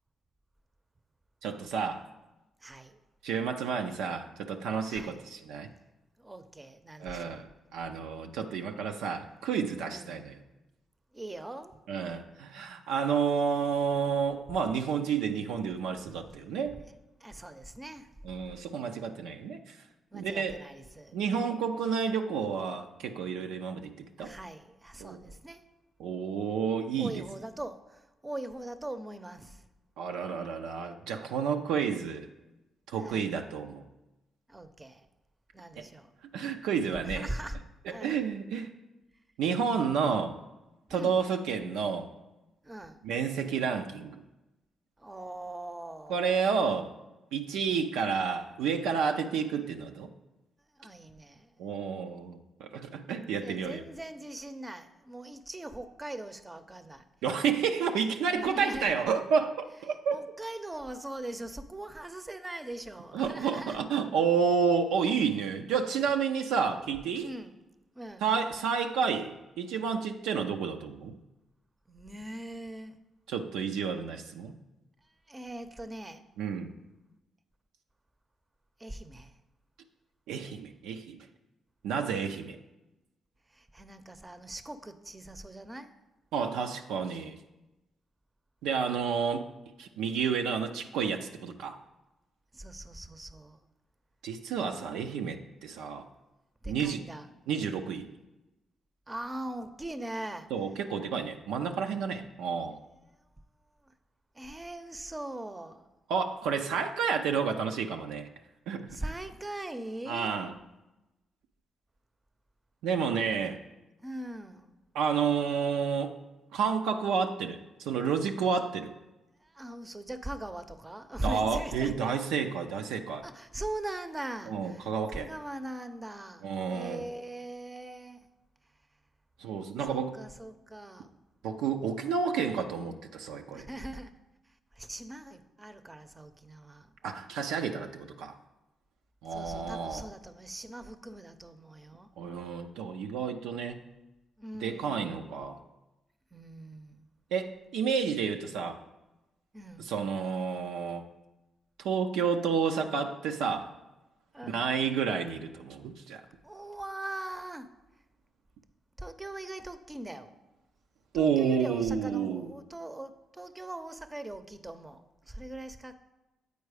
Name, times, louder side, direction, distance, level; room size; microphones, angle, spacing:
voice 1, 1.4-2.0 3.2-5.7 7.0-7.5 7.7-10.4 11.9-16.8 18.2-19.8 20.1-20.6 21.1-24.3 25.0-25.2 26.0-27.2 30.0-32.3 32.9-33.8 35.8-35.9 36.2-37.3 38.0-38.7 39.4-40.3 40.9-42.1 43.0-44.2 46.1-46.9 47.3-50.1 51.6-53.8 57.2-60.2 63.1-67.3 68.2-71.2 73.3-74.5 76.4-76.7 80.3-81.3 81.8-82.6 86.3-87.4 88.6-89.5 89.8-91.8 94.2-96.0 96.7-97.0 97.5-98.1 100.5-102.8 106.1-108.3 108.7-109.0 110.1-110.5 112.8-113.6 114.9-116.3 116.5-118.9 121.2-123.2 124.5-125.3 126.4-127.0 129.4-130.1 131.4-133.7 137.0-138.4 139.2-140.0 142.2-143.8 144.6-145.6 147.3-148.8 149.8-151.1 151.8-153.7 154.5-156.2 161.1-162.5, right 6 dB, 80° right, 0.4 m, -30 dB
voice 2, 2.6-3.0 4.9-5.2 6.2-7.4 9.8-10.2 11.1-11.8 16.1-16.4 16.7-16.8 17.2-18.1 20.1-21.2 24.2-25.6 27.0-29.6 32.9-33.3 34.5-35.1 35.5-36.1 37.0-37.6 37.9-38.2 40.9-41.2 42.6-43.1 45.0-46.4 50.7-51.6 53.4-57.1 58.3-59.1 60.1-63.8 67.2-67.6 68.0-68.3 71.9-73.0 75.0-76.2 78.8-79.4 83.5-85.9 92.5-93.6 95.7-95.9 96.6-97.3 99.1-100.5 102.7-102.8 103.8-103.9 104.3-105.9 108.9-110.3 114.0-114.8 119.4-122.2 123.2-128.3 129.9-131.2 133.5-134.1 134.4-136.9 139.3-142.1 144.4-145.1 146.3-147.0 149.5-149.9 154.3-154.7 156.4-157.7 159.0-160.3 161.1-166.0, right 1 dB, 20° right, 0.6 m, -41 dB
8.1 x 4.4 x 4.8 m
hypercardioid pair, 50°, 0 cm